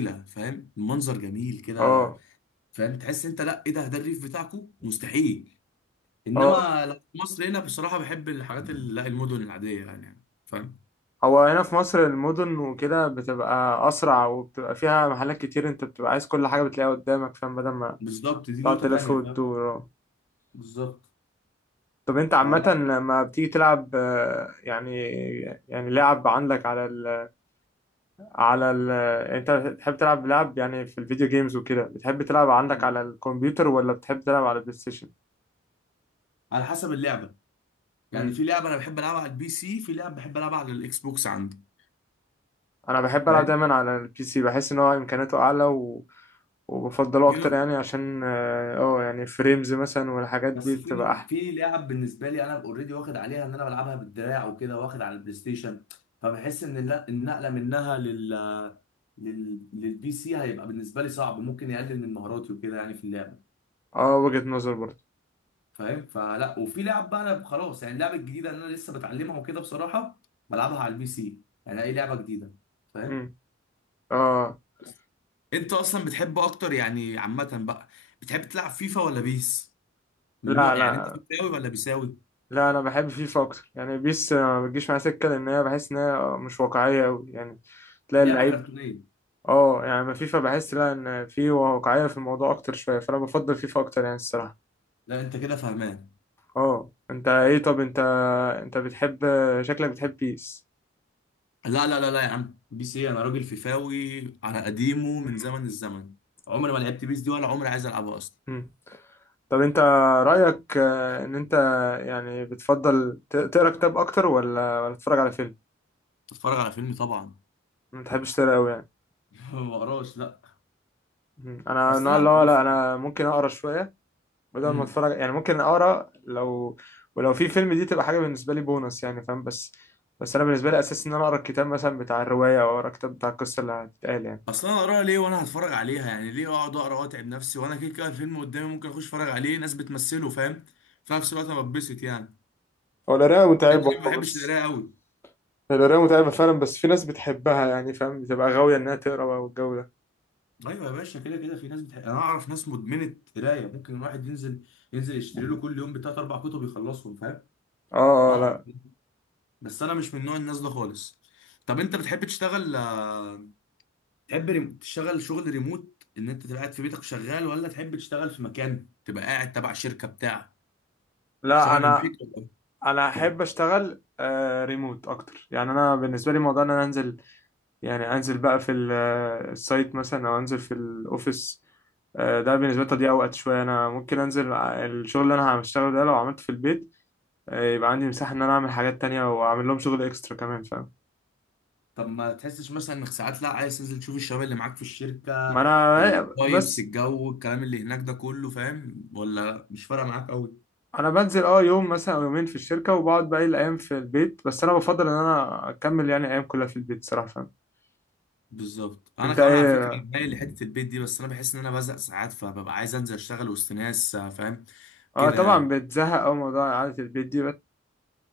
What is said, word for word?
جميله، فاهم؟ المنظر جميل كده، اه فاهم؟ تحس انت لا ايه ده، ده الريف بتاعكم مستحيل. اه انما لو في مصر هنا بصراحه بحب الحاجات ال- لا المدن العاديه يعني، فاهم؟ هو هنا في مصر المدن وكده بتبقى أسرع، وبتبقى فيها محلات كتير، انت بتبقى عايز كل حاجة بتلاقيها قدامك، فاهم؟ بدل ما بالظبط، دي تقعد نقطه تلف تانية، فاهم؟ وتدور. اه. بالظبط. طب انت عامة فلا. لما بتيجي تلعب آه، يعني يعني لعب عندك على ال على ال انت بتحب تلعب لعب يعني في الفيديو جيمز وكده، بتحب تلعب عندك على الكمبيوتر ولا بتحب تلعب على البلاي ستيشن؟ على حسب اللعبه. يعني في لعبه انا بحب العبها على البي سي، في لعبه بحب العبها على الاكس بوكس عندي. انا بحب العب فاهم؟ دايما على البي سي، بحس ان هو امكانياته اعلى و... وبفضله في اكتر، نق- يعني عشان اه آه، يعني فريمز مثلا والحاجات دي بس بتبقى في احلى. في لعب بالنسبه لي انا اوريدي واخد عليها ان انا بلعبها بالدراع وكده، واخد على البلاي ستيشن. فبحس ان الل- النقله منها لل لل للبي سي هيبقى بالنسبه لي صعب، ممكن يقلل من مهاراتي وكده يعني في اللعبه. اه وجهة نظر برضه. فاهم؟ فلا، وفي لعب بقى انا خلاص يعني اللعبه الجديده اللي انا لسه بتعلمها وكده بصراحه بلعبها على البي سي، يعني اي لعبه جديده. فاهم؟ امم اه انت اصلا بتحب اكتر يعني عامه بقى، بتحب تلعب فيفا ولا بيس؟ من نوع لا يعني انت لا فيفاوي ولا بيساوي؟ لا انا بحب فيفا اكتر، يعني بيس ما بتجيش معايا سكه، لان هي بحس ان هي مش واقعيه قوي يعني. تلاقي لعبه اللعيب كرتونيه. اه يعني ما فيفا بحس لا ان في واقعيه في الموضوع اكتر شويه، فانا بفضل فيفا اكتر يعني الصراحه. لا انت كده فاهمان. اه انت ايه؟ طب انت انت بتحب، شكلك بتحب بيس. لا لا لا لا يا عم، بيس ايه؟ انا راجل فيفاوي على قديمه من زمن الزمن. عمري ما لعبت بيس دي ولا عمري عايز العبها اصلا. مم. طب انت رايك آه، ان انت يعني بتفضل ت- تقرا كتاب اكتر ولا ولا تتفرج على فيلم؟ تتفرج على فيلم طبعا. ما بتحبش تقرا قوي يعني. ما بقراش لا. مم. انا اصل النوع اللي انا هو لا، بص. انا ممكن اقرا شويه بدل ما امم اتفرج، يعني ممكن اقرا لو ولو في فيلم دي تبقى حاجه بالنسبه لي بونص يعني، فاهم؟ بس بس انا بالنسبه لي اساس ان انا اقرا الكتاب مثلا بتاع الروايه، او اقرا الكتاب بتاع القصه اللي هتتقال يعني. اصل انا اقراها ليه وانا هتفرج عليها؟ يعني ليه اقعد اقرا واتعب نفسي وانا كده كده الفيلم قدامي ممكن اخش اتفرج عليه، ناس بتمثله، فاهم؟ في نفس الوقت انا بتبسط يعني. هو القرايه عشان متعبه كده ما اه بحبش بس القرايه قوي. القرايه متعبه فعلا، بس في ناس بتحبها يعني، فاهم؟ بتبقى غاويه انها تقرا بقى والجو ده. ايوه يا باشا، كده كده في ناس بتحب. انا اعرف ناس مدمنه قرايه، ممكن الواحد ينزل ينزل يشتري له كل يوم بتلات اربع كتب يخلصهم، فاهم؟ اه اه اعرف. لا. بس انا مش من نوع الناس ده خالص. طب انت بتحب تشتغل آه، تحب ريم- تشتغل شغل ريموت ان انت تبقى قاعد في بيتك شغال، ولا تحب تشتغل في مكان تبقى قاعد تبع شركة بتاع لا تشتغل من انا البيت ولا؟ انا احب اشتغل آه ريموت اكتر، يعني انا بالنسبه لي موضوع ان انا انزل، يعني انزل بقى في ال- السايت مثلا، او انزل في الاوفيس، آه، ده بالنسبه لي تضييع وقت شويه. انا ممكن انزل ع- الشغل اللي انا هشتغله ده لو عملته في البيت، آه، يبقى عندي مساحه ان انا اعمل حاجات تانية واعمل لهم شغل اكسترا كمان، فاهم؟ طب ما تحسش مثلا انك ساعات لا عايز تنزل تشوف الشباب اللي معاك في ما الشركة، انا الفايبس بس الجو الكلام اللي هناك ده كله، فاهم؟ ولا مش فارقة معاك قوي؟ انا بنزل اه يوم مثلا او يومين في الشركه، وبقعد باقي الايام في البيت، بس انا بفضل ان انا اكمل يعني ايام كلها في البيت صراحه، فاهم؟ بالظبط. انا انت كمان على فكره ايه؟ مايل لحته البيت دي، بس انا بحس ان انا بزهق ساعات فببقى عايز انزل اشتغل وسط ناس، فاهم؟ اه كده طبعا يعني. بتزهق او موضوع قعده البيت دي.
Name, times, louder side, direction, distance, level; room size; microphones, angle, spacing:
voice 1, 0.0-2.1 2.7-5.5 6.3-10.1 10.5-10.8 18.0-19.4 20.5-21.0 22.4-22.7 32.7-32.8 36.5-37.3 38.1-41.6 43.3-43.5 47.3-47.6 50.6-55.8 56.2-58.8 59.2-63.4 65.8-70.1 70.5-72.5 72.9-73.2 75.5-79.7 80.4-81.0 81.3-82.2 88.2-89.0 95.1-96.1 101.6-106.1 106.5-108.3 116.4-117.3 119.3-120.4 121.9-122.6 124.6-124.9 134.5-140.7 141.1-142.3 143.7-144.9 150.6-154.7 154.9-157.4 158.3-158.5 159.6-161.1 161.7-163.5 164.3-170.5 171.6-172.4 192.0-195.6 196.0-200.6 208.5-215.6, left 6 dB, 75° left, 0.4 m, -29 dB
voice 2, 1.8-2.1 6.4-6.6 8.6-8.7 11.2-18.0 18.6-19.8 22.1-27.3 28.2-35.0 38.1-38.3 42.9-46.0 46.7-51.2 63.9-64.9 73.1-73.3 74.1-74.5 80.5-81.1 82.5-88.6 89.4-94.5 96.6-100.6 108.5-108.6 109.5-115.5 117.9-118.8 121.4-123.9 124.5-126.9 127.2-129.7 130.2-134.4 143.1-144.2 145.7-149.8 157.9-158.6 171.4-172.0 172.8-177.1 177.8-181.5 182.1-186.8 187.5-190.9 195.5-196.6 200.9-207.5 209.2-210.0 215.2-217.5, left 2 dB, 15° left, 0.4 m, -23 dB
4.3 x 2.7 x 2.7 m
head